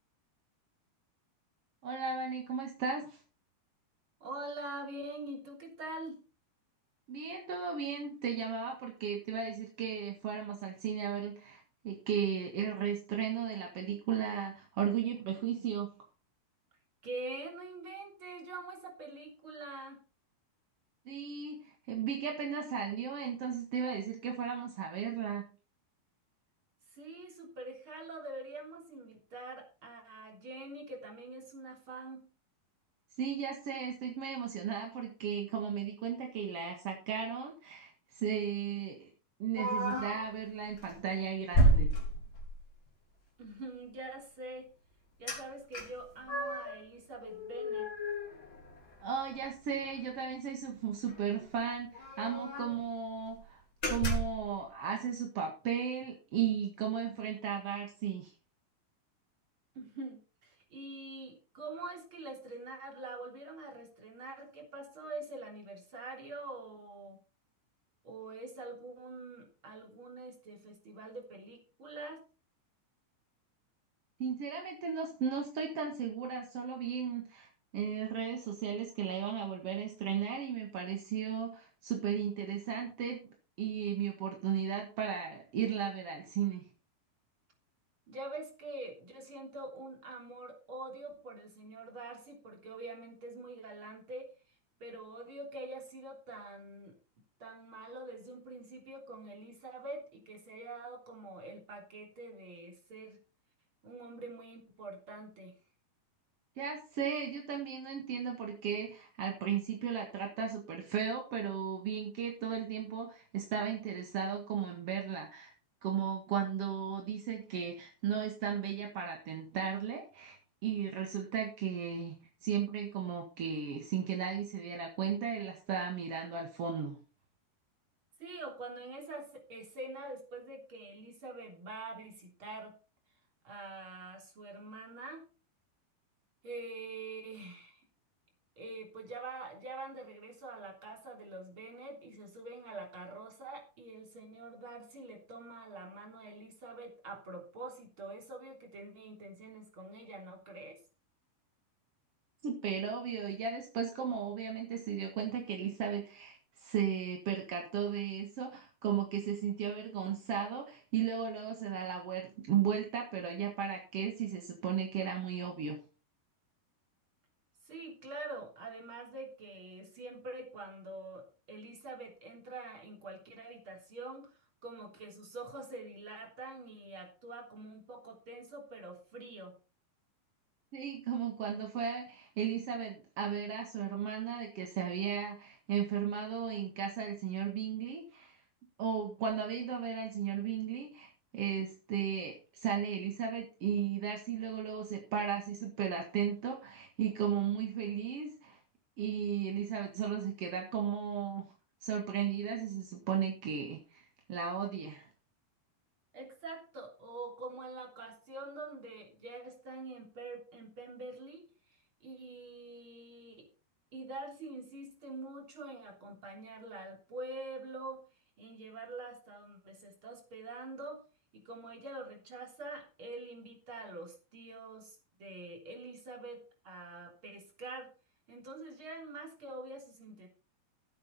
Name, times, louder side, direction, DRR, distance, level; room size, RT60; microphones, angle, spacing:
voice 1, 1.8-3.2 7.1-15.9 21.1-25.5 33.2-39.1 39.4-42.0 49.0-53.6 53.9-58.3 74.2-83.3 83.6-86.7 106.6-115.5 115.8-127.0 152.4-165.8 180.7-188.4 188.8-198.6 199.0-201.5 201.8-205.1, right 8 dB, 50° right, 2 dB, 2.0 m, -35 dB
voice 2, 4.2-6.2 17.0-20.0 26.9-32.3 43.4-44.7 45.2-47.9 59.8-67.2 68.0-72.2 88.1-94.3 94.8-97.0 97.4-103.2 103.8-105.6 128.2-132.8 133.4-135.2 136.4-137.8 138.6-150.8 167.7-179.5 206.1-211.5 212.0-213.5 213.9-218.1 218.4-221.0 221.3-227.9 228.3-230.3, right 2 dB, 35° right, 2 dB, 3.8 m, -45 dB
sound 1, 39.6-40.3 40.8-41.0 41.5-42.7 45.3-45.4 45.7-46.8 47.2-49.0 49.3-49.4 49.8-50.0 51.1-51.2 51.4-51.5 51.9-52.8 53.3-53.4 53.8-54.4, right 1 dB, 30° left, 3.7 m, -31 dB
15.5 x 8.6 x 4.2 m, 0.34 s
omnidirectional pair, 4.7 m